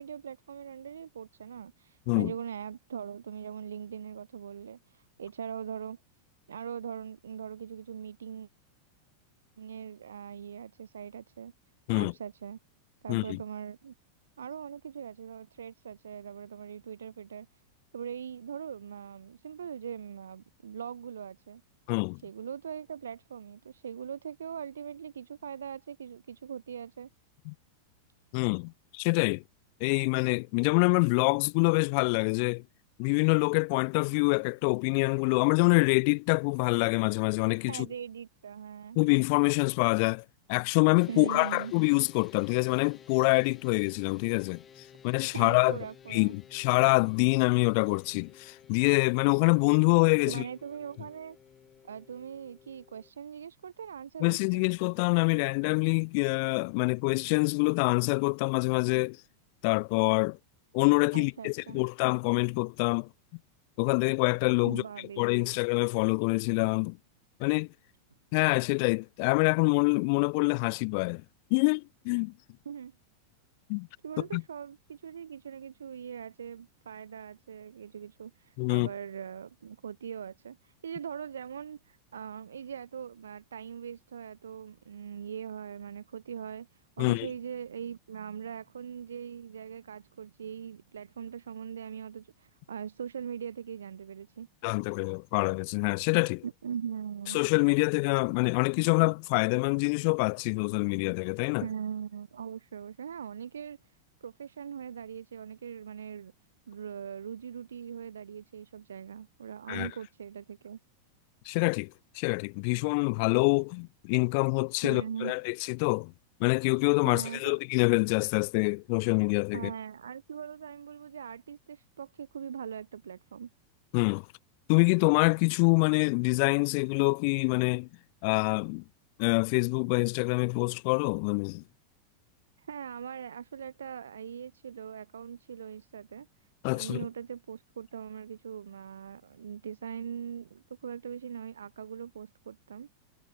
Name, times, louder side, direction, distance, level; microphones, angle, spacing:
voice 1, 0.0-6.0 6.5-8.5 9.6-11.5 11.9-12.6 13.0-13.9 14.4-17.5 17.9-21.6 22.2-27.1 37.7-39.0 41.1-41.7 45.3-46.3 50.3-51.4 51.9-54.6 61.1-61.8 64.6-65.5 72.6-72.9 74.0-94.5 96.4-97.4 101.6-104.0 104.2-106.3 106.7-110.8 114.8-115.3 117.0-117.6 119.5-123.5 132.6-136.3 136.7-142.9, right 8 dB, 70° right, 2.9 m, -41 dB
voice 2, 13.1-13.4 21.9-22.2 27.5-27.6 28.3-29.4 29.8-32.6 33.0-37.9 39.0-40.2 40.5-44.6 45.0-45.8 46.1-50.4 54.2-59.2 59.6-60.4 60.7-63.1 63.8-64.8 65.2-67.0 67.4-67.7 68.3-71.2 71.5-72.3 73.7-73.9 74.3-74.4 78.6-78.9 87.0-87.3 94.6-96.4 97.3-101.7 109.7-109.9 111.5-116.1 116.4-119.7 123.9-124.3 124.7-127.9 128.2-128.8 129.2-131.6 136.6-137.1, left 34 dB, 45° left, 0.5 m, -26 dB
sound 1, 41.0-53.1, left 8 dB, 25° left, 5.1 m, -55 dB
figure-of-eight pair, 90°, 0 cm